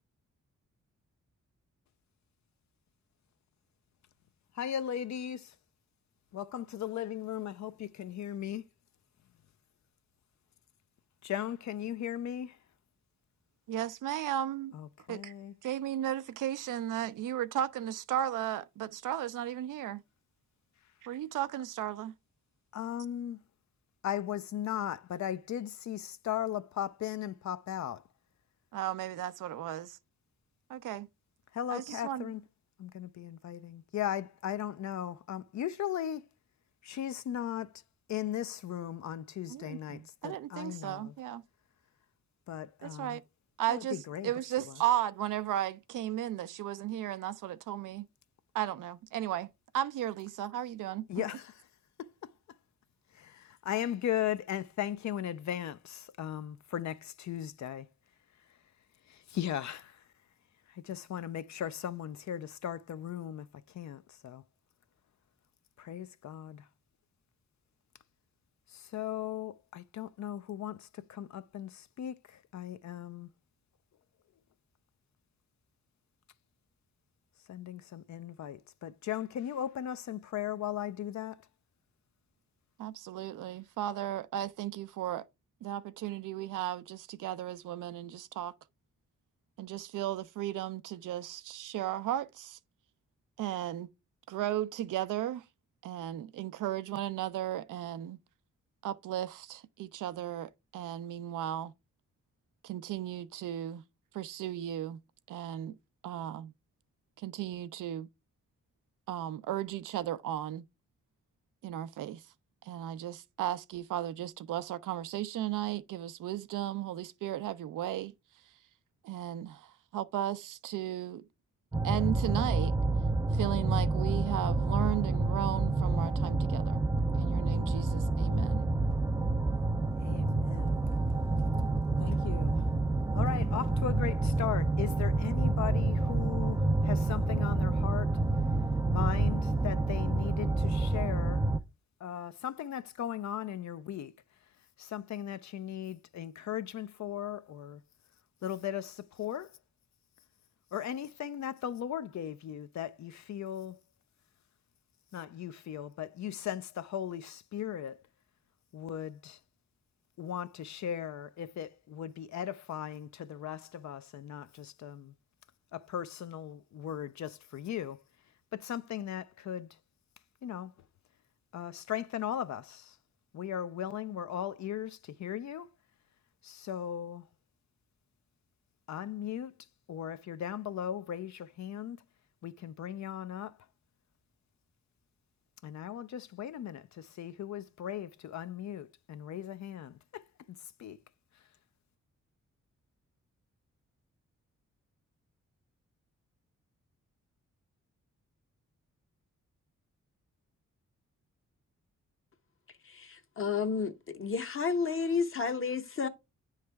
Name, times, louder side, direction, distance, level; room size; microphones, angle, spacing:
voice 1, 4.5-5.5 6.3-8.6 11.2-12.6 14.7-15.5 22.7-23.4 24.0-28.0 31.5-32.4 32.8-36.3 36.8-37.8 38.1-41.1 42.5-43.2 43.7-44.3 44.7-44.8 51.1-51.5 52.0-52.3 53.1-57.9 59.1-60.0 60.7-64.4 65.8-66.7 68.7-73.3 77.5-81.5 130.0-130.8 132.0-132.7 133.1-138.2 138.9-141.5 142.0-144.1 144.8-147.8 148.4-149.6 150.7-153.8 155.1-158.0 158.7-159.4 160.2-165.1 165.7-168.0 168.5-169.8 170.4-170.7 171.5-173.0 173.3-175.7 176.4-177.3 178.9-179.5 179.9-182.0 182.4-183.6 185.6-190.3 190.6-191.0, left 10 dB, 65° left, 0.5 m, -37 dB
voice 2, 13.7-14.7 15.1-15.3 15.6-20.0 21.0-22.1 28.7-30.0 30.7-31.1 31.7-32.3 39.5-41.4 42.8-43.2 43.6-48.1 48.5-49.5 49.7-51.1 82.8-85.2 85.6-88.5 89.6-92.6 93.4-93.9 94.3-95.4 95.8-98.2 98.8-101.7 102.6-103.8 104.1-105.0 105.3-105.8 106.0-106.5 107.2-108.1 109.1-110.6 111.6-112.2 112.6-118.1 119.0-121.3 121.8-122.7 123.3-126.8 127.2-128.7, right 12 dB, 85° right, 0.5 m, -35 dB
sound 1, 121.7-141.6, right 2 dB, 10° right, 0.3 m, -28 dB
voice 3, 202.8-206.1, left 5 dB, 45° left, 0.8 m, -31 dB
9.5 x 3.2 x 3.3 m
cardioid pair, 80°, 31 cm